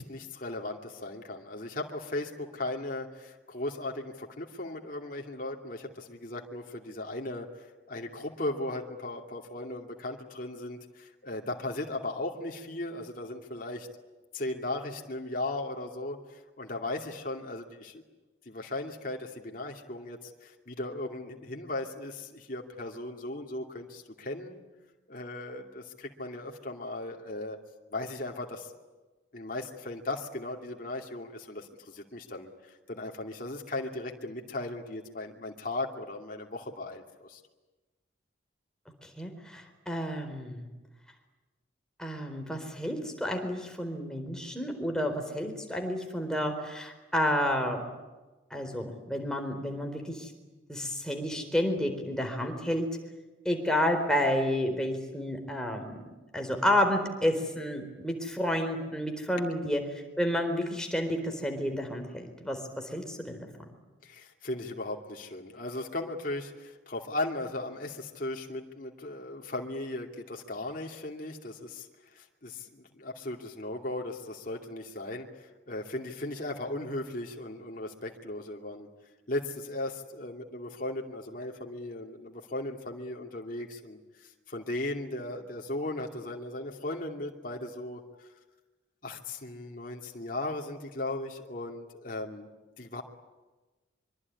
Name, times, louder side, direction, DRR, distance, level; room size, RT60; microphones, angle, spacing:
voice 1, 0.0-13.9 14.3-18.0 18.5-24.6 25.1-27.6 27.9-28.7 29.3-37.4 64.0-78.9 79.3-88.3 89.0-92.5 92.8-93.0, left 2 dB, 45° left, 1 dB, 2.6 m, -37 dB
voice 2, 39.0-40.6 42.0-47.8 48.5-50.3 50.7-52.9 53.4-56.0 56.3-59.8 60.2-63.5, left 1 dB, 5° left, 3 dB, 4.1 m, -30 dB
24.5 x 24.5 x 9.8 m, 1.2 s
head